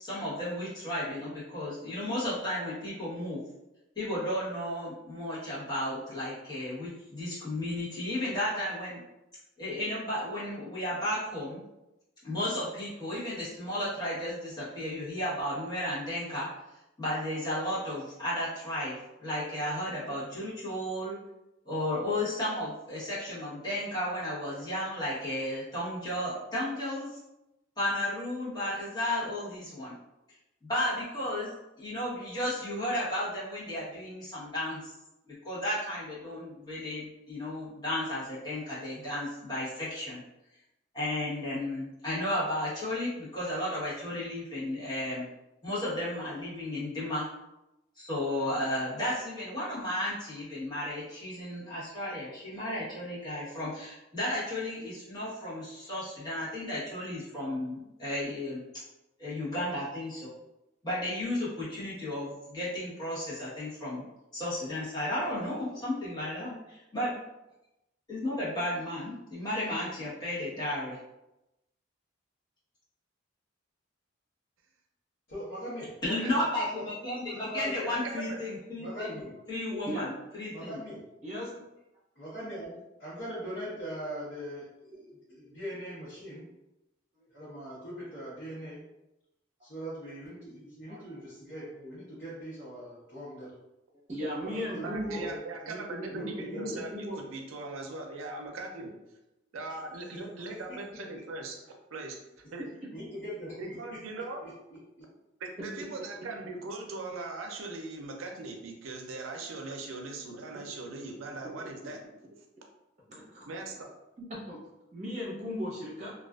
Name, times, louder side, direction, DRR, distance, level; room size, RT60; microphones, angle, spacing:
voice 1, 0.0-3.4 4.0-9.0 9.6-11.6 12.2-16.5 17.0-21.2 21.7-27.1 27.8-29.9 30.6-31.5 31.8-34.9 35.3-40.2 40.9-45.3 45.6-47.3 48.0-58.6 59.2-60.3 60.8-64.0 64.3-67.2 68.1-71.0 76.0-79.1 79.5-80.8, left 1 dB, 20° left, -10 dB, 0.9 m, -33 dB
voice 2, 75.3-75.9 76.7-76.9 77.3-77.7 78.8-79.3 80.5-81.1 82.1-86.5 87.3-88.8 89.6-93.5 94.5-95.4 96.1-96.8 99.7-99.8 100.1-100.2 100.5-100.8 102.9-104.0 104.4-105.1, equal, 60° left, -10 dB, 0.9 m, -41 dB
voice 3, 79.7-80.1 81.2-81.5 90.9-91.0 94.1-95.2 95.7-97.2 113.1-113.4 114.2-114.6 114.9-116.1, equal, 35° right, -5 dB, 0.8 m, -37 dB
voice 4, 94.5-98.9 99.5-101.5 101.9-102.2 102.5-102.7 103.6-104.4 105.4-112.0 113.5-113.9, right 2 dB, 85° right, 2 dB, 0.5 m, -40 dB
2.4 x 2.3 x 2.3 m, 0.93 s
head